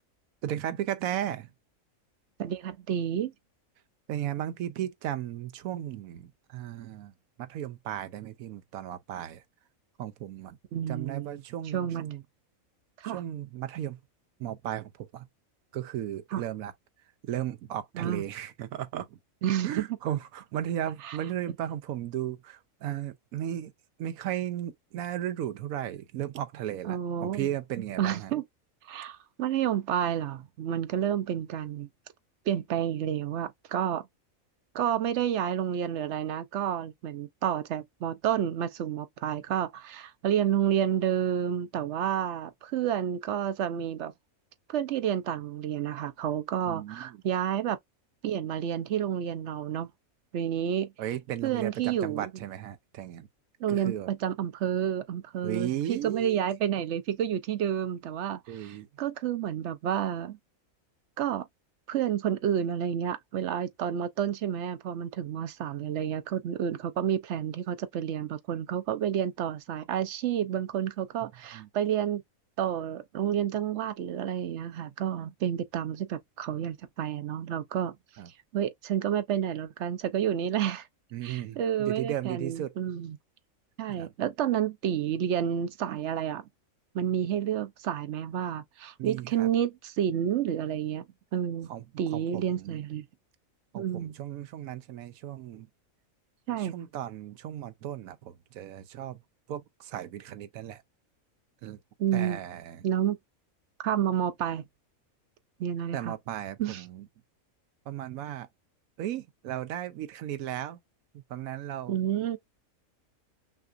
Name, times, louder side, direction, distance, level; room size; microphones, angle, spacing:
voice 1, 0.4-1.5 4.1-7.1 7.4-9.4 10.0-10.6 10.9-12.2 13.0-14.0 14.4-15.3 15.7-16.7 17.2-19.2 19.6-23.7 24.0-28.3 46.7-47.2 51.0-53.3 53.7-54.1 55.4-56.4 58.5-58.9 71.5-71.7 78.2-78.3 81.1-82.7 83.9-84.1 89.0-89.5 91.7-91.8 92.1-92.8 93.7-95.7 96.6-99.2 99.5-100.8 101.6-101.8 102.1-102.9 105.9-107.1 107.9-108.5 109.0-110.8 111.1-111.9, right 11 dB, 85° right, 1.1 m, -35 dB
voice 2, 2.4-3.3 10.7-11.4 11.7-12.0 13.0-13.2 16.3-16.4 18.0-18.2 19.4-19.9 21.0-21.2 26.8-27.5 28.0-28.4 28.8-31.9 32.5-34.1 34.7-44.1 44.7-47.8 48.2-49.9 50.3-50.9 51.4-52.3 53.6-60.4 61.2-61.5 61.9-72.2 72.6-77.9 78.5-80.9 81.2-83.2 83.8-86.4 86.9-91.0 91.3-91.7 92.0-93.0 93.7-94.1 96.5-96.8 102.0-102.4 102.8-103.2 103.8-104.7 105.6-106.1 106.6-106.8 111.9-112.4, right 9 dB, 65° right, 0.8 m, -30 dB
5.9 x 2.3 x 2.5 m
omnidirectional pair, 1.4 m